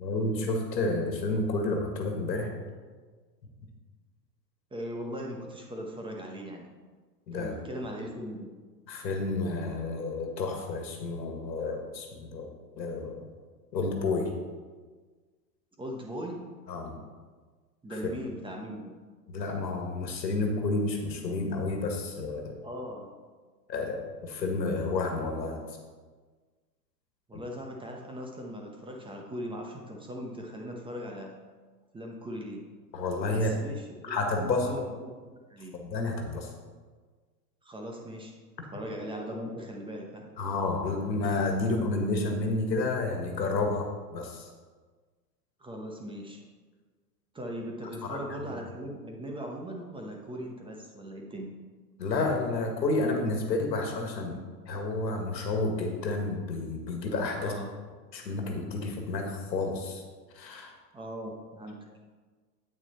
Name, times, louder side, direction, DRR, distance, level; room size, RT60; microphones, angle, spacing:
voice 1, 0.0-2.5 7.3-7.6 8.9-12.5 12.8-13.3 13.7-14.3 16.7-17.0 17.9-18.0 19.3-22.5 23.7-25.6 27.3-27.4 32.9-33.5 34.0-34.7 35.7-36.5 40.4-44.5 48.0-48.5 52.0-54.4 54.7-57.5 58.1-60.0 60.3-60.7, left 3 dB, 85° left, 3 dB, 1.7 m, -30 dB
voice 2, 4.7-6.7 7.3-8.5 15.8-16.4 17.8-18.9 22.6-23.1 27.3-31.4 31.9-32.6 33.3-35.7 37.6-38.3 38.7-40.3 45.6-46.4 47.3-51.5 57.3-57.7 60.9-61.8, equal, 10° right, 1 dB, 0.8 m, -39 dB
8.9 x 6.0 x 4.2 m, 1.4 s
hypercardioid pair, 115°, 50 cm